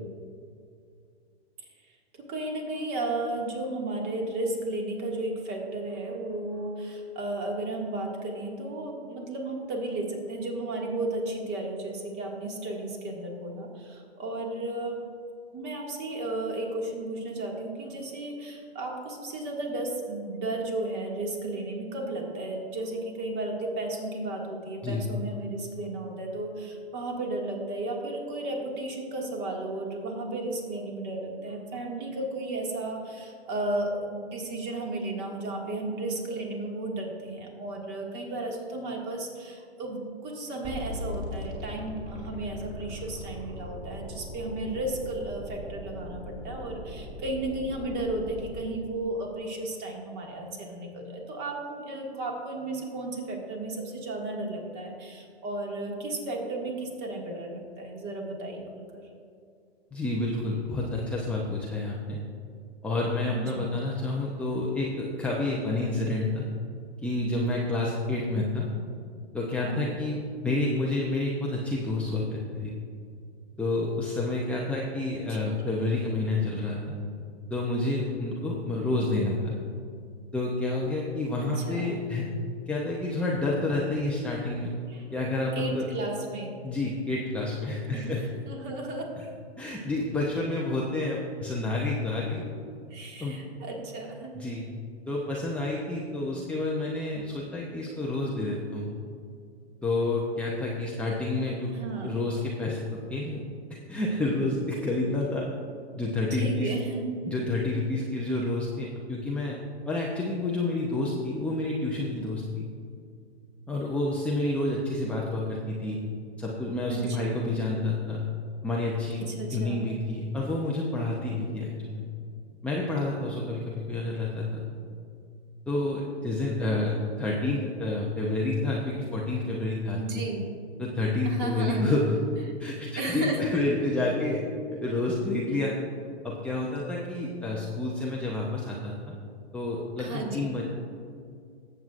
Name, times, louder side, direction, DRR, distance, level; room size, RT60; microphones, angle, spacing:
voice 1, 2.1-15.0 15.5-59.0 63.3-63.8 69.6-69.7 75.3-75.9 81.4-81.9 84.9-85.1 85.5-86.5 87.9-89.0 92.9-94.4 101.7-102.2 106.3-107.2 116.9-117.4 119.2-119.8 130.0-130.5 131.2-131.8 133.0-133.4 140.0-140.4, right 2 dB, 30° right, 0 dB, 2.1 m, -34 dB
sound 1, 40.6-48.7, left 1 dB, 15° right, 2.3 m, -39 dB
voice 2, 59.9-62.2 62.8-66.4 67.0-68.7 69.3-70.2 70.4-72.7 73.6-76.9 77.5-79.6 80.3-82.3 82.7-84.7 85.1-85.9 86.6-88.2 89.2-89.3 89.6-92.4 93.2-93.4 94.4-94.7 95.1-98.8 99.8-101.7 102.0-103.4 103.9-105.5 105.9-106.7 107.2-109.6 109.9-112.7 113.7-116.0 116.4-118.3 118.6-122.0 122.6-124.6 125.7-130.2 130.8-132.1 132.6-134.4 134.8-135.7 136.2-139.1 139.5-140.6, left 2 dB, 5° left, -5 dB, 0.6 m, -29 dB
18.5 x 8.0 x 2.5 m, 2.3 s
hypercardioid pair, 135°, 33 cm